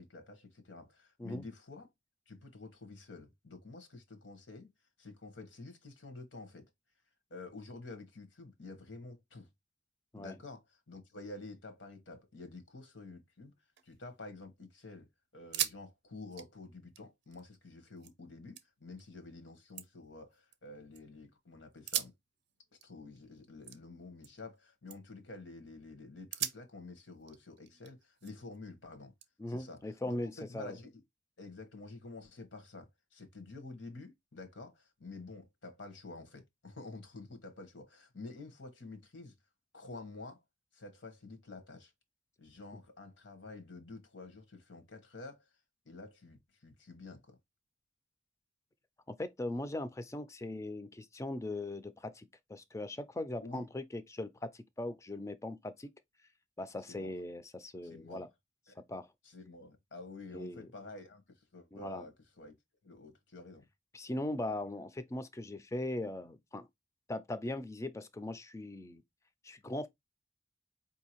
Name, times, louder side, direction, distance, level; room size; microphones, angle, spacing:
voice 1, 0.0-1.9 2.3-4.7 5.0-6.7 7.3-9.5 10.1-13.5 13.8-15.1 15.3-22.1 22.8-29.1 29.5-29.8 30.0-30.9 31.4-39.3 39.7-40.4 40.7-41.9 42.4-45.4 45.8-47.4 53.4-53.7 56.9-57.1 57.8-58.2 58.7-58.8 59.2-61.2 61.5-62.5 62.8-63.7, left 3 dB, 75° left, 1.0 m, -49 dB
sound 1, 13.5-14.5 14.9-15.0 15.4-15.8 16.1-18.1 18.5-19.1 19.5-21.0 21.7-24.6 24.9-25.3 25.7-25.8 26.3-28.6 29.2-30.4, right 12 dB, 60° right, 0.5 m, -42 dB
voice 2, 29.4-30.8 49.1-55.9 56.6-58.3 58.9-59.1 60.3-60.7 61.7-62.1 63.9-66.7 67.1-69.0 69.4-69.9, left 1 dB, 15° left, 0.4 m, -39 dB
4.8 x 2.7 x 2.9 m
head